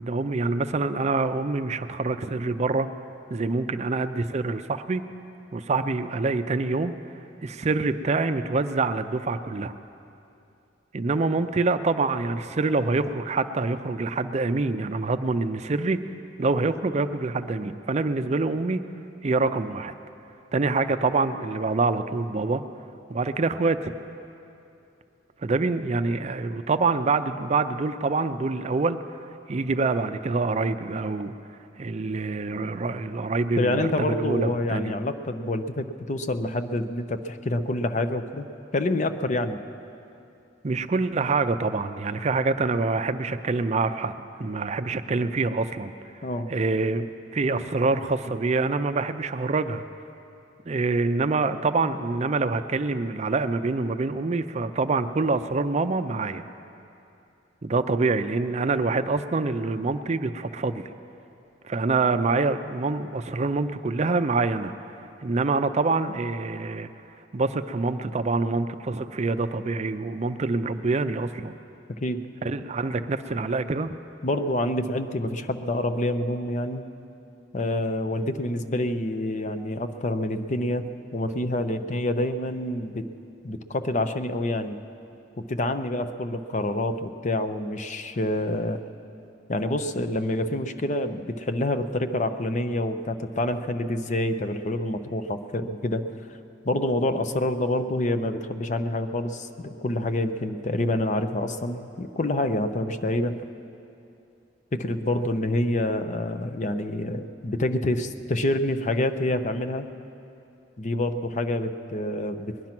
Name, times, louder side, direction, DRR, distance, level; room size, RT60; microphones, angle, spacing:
voice 1, 0.0-2.9 3.3-5.0 5.5-6.9 7.4-9.7 10.9-16.0 16.4-18.8 19.2-19.9 20.5-22.6 23.1-23.9 25.4-29.0 29.5-31.3 31.8-34.9 40.6-44.1 44.4-45.9 46.5-49.8 50.7-56.4 57.6-60.8 61.6-64.7 65.2-66.9 67.3-71.5 72.4-73.9, right 3 dB, 40° right, 10 dB, 0.5 m, -26 dB
voice 2, 33.6-38.5 38.7-39.6 46.2-46.5 72.0-72.2 74.2-76.9 77.5-80.8 81.1-83.0 83.4-84.8 85.4-88.8 89.5-96.0 96.6-103.4 104.7-109.9 110.8-112.5, left 1 dB, 40° left, 9 dB, 0.6 m, -27 dB
20.5 x 10.5 x 6.0 m, 2.7 s
head